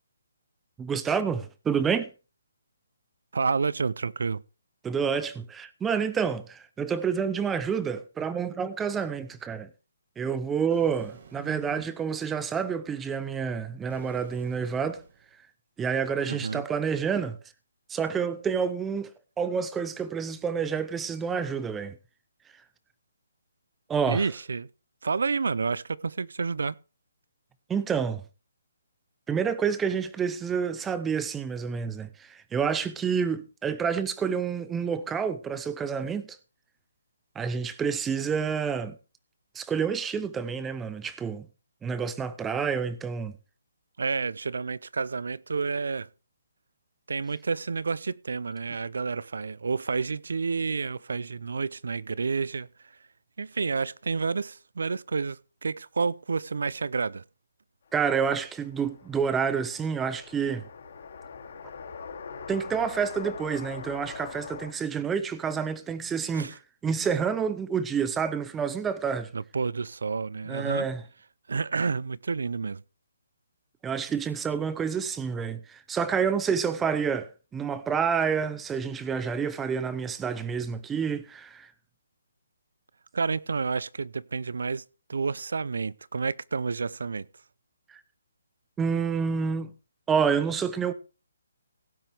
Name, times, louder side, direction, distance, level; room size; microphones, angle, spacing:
voice 1, 0.8-2.1 4.8-9.7 10.2-15.0 15.8-17.4 17.9-19.1 19.4-21.9 23.9-24.3 27.7-28.2 29.3-36.4 37.4-39.0 39.5-41.5 41.8-43.3 57.9-60.6 62.5-69.3 70.5-71.0 73.8-81.7 87.9-88.0 88.8-89.7 90.1-90.9, right 6 dB, 5° right, 0.6 m, -28 dB
voice 2, 3.3-4.4 11.4-11.9 16.3-16.6 24.1-24.7 25.0-26.7 44.0-46.1 47.1-52.7 53.4-57.2 66.3-66.5 69.3-70.9 71.5-72.8 83.1-84.8 85.1-87.3, right 4 dB, 70° right, 0.5 m, -30 dB
sound 1, 10.7-12.1 13.9-15.3, right 6 dB, 35° right, 1.7 m, -51 dB
sound 2, 57.9-64.7, left 5 dB, 45° left, 2.8 m, -42 dB
16.5 x 9.0 x 3.4 m
hypercardioid pair, 175°, 0 cm